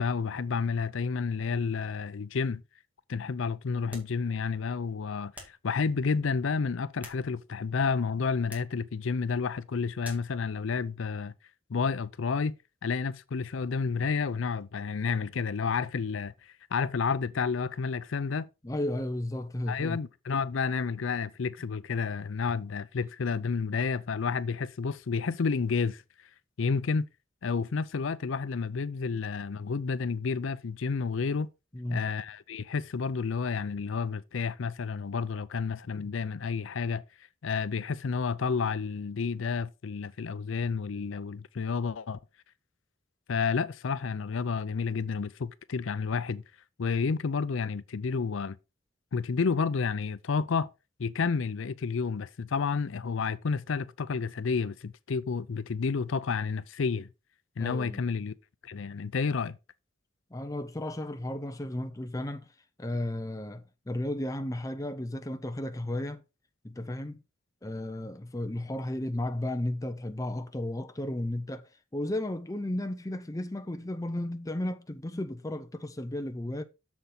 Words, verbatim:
بقى، وبحب اعملها دايما اللي هي ال- الجيم. كنت نحب على طول نروح الجيم يعني بقى، و- وبحب جدا بقى من اكتر الحاجات اللي كنت احبها موضوع المرايات اللي في الجيم ده. الواحد كل شويه مثلا لو لعب آه، باي او تراي، الاقي نفسي كل شويه قدام المرايه ونقعد بقى يعني نعمل كده، اللي هو عارف ال عارف العرض بتاع اللي هو كمال الاجسام ده. ايوه ايوه بالظبط. ايوه كنت نقعد بقى نعمل كده فليكسبل كده، نقعد فليكس كده قدام المرايه، فالواحد بيحس، بص بيحس بالانجاز يمكن. آه، وفي نفس الوقت الواحد لما بيبذل آه، مجهود بدني كبير بقى في الجيم وغيره، مم. آه، بيحس برضو اللي هو يعني اللي هو مرتاح مثلا. وبرضو لو كان مثلا متضايق من اي حاجه، آه، بيحس ان هو طلع الضيق ده في ال- في الاوزان وال- والرياضه. فلا الصراحه يعني الرياضه جميله جدا وبتفك كتير عن الواحد. ويمكن برضو يعني بتديله بتديله برضه يعني طاقة يكمل بقية اليوم. بس طبعا هو هيكون استهلك الطاقة الجسدية، بس بتديله بتديله طاقة يعني نفسية إن هو ايوه يكمل اليوم كده. يعني أنت إيه رأيك؟ انا بصراحه شايف الحوار ده، انا شايف زي ما انت بتقول فعلا. آه الرياضه دي اهم حاجه، بالذات لو انت واخدها كهوايه، انت فاهم. آه فالحوار هيقلب معاك بقى ان انت تحبها اكتر واكتر، وان انت وزي ما بتقول انها بتفيدك في جسمك، وبتفيدك برضه ان انت بتعملها بتتبسط، بتفرغ الطاقه السلبيه اللي جواك.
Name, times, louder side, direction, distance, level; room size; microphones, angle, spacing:
voice 1, 0.0-2.6 3.1-11.3 11.7-12.6 12.8-18.5 19.7-26.0 26.6-27.1 27.4-31.5 31.9-37.0 37.4-42.2 43.3-46.4 46.8-48.6 49.1-50.7 51.0-57.1 57.6-58.3 58.6-59.6, left 5 dB, 70° left, 0.5 m, -30 dB
sound 1, 3.9-4.2 5.3-5.7 6.7-7.6 8.5-8.8 10.0-10.4, equal, 10° right, 2.3 m, -48 dB
voice 2, 18.6-20.0 31.7-32.1 57.6-58.0 60.3-62.5 62.8-66.2 66.6-67.2 67.6-76.6, left 1 dB, 15° left, 0.7 m, -34 dB
7.0 x 7.0 x 3.9 m
head